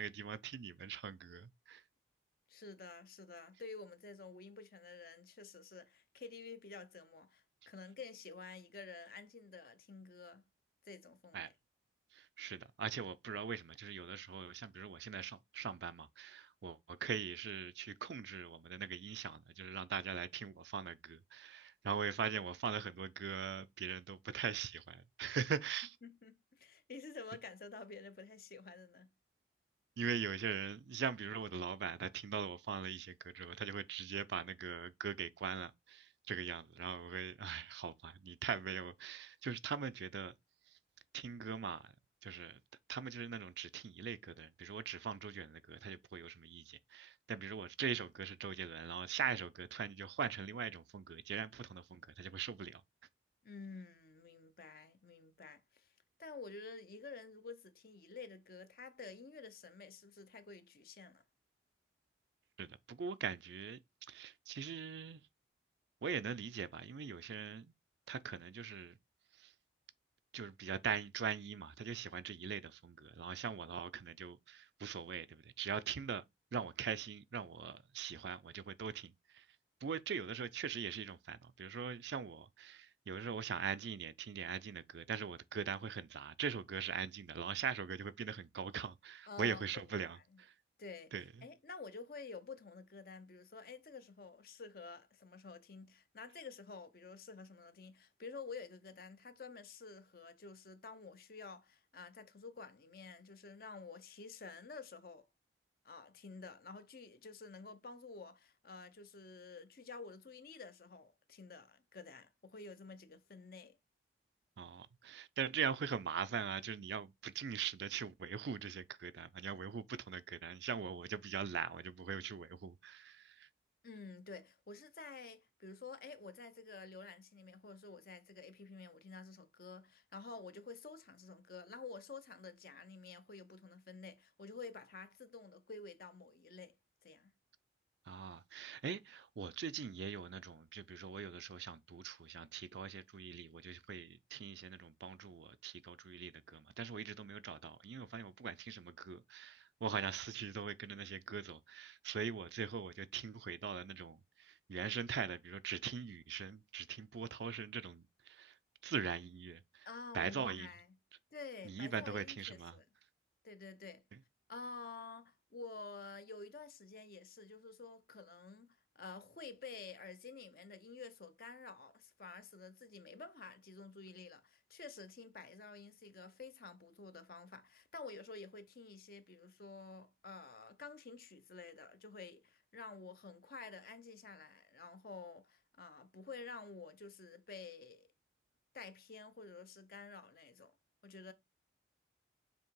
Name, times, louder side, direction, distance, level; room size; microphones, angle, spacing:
voice 1, 0.0-1.8 11.3-11.5 12.1-26.0 30.0-40.3 41.1-41.9 42.2-42.6 42.9-52.8 62.6-63.8 64.1-65.2 66.0-67.7 68.1-68.9 69.4-69.5 70.3-76.2 76.5-79.4 79.8-90.5 91.1-91.2 114.6-123.5 138.1-158.5 158.8-159.9 160.1-160.7 161.6-162.7, right 7 dB, 75° right, 0.4 m, -42 dB
voice 2, 2.5-10.5 10.8-11.5 26.0-29.1 53.4-55.9 56.2-61.2 89.3-90.1 90.3-90.4 90.8-91.1 91.4-105.3 105.8-113.8 123.8-136.8 137.0-137.3 159.9-160.9 161.3-162.8 163.4-164.0 164.5-188.1 188.7-190.8 191.0-191.3, left 4 dB, 55° left, 0.7 m, -51 dB
7.1 x 2.9 x 4.6 m
head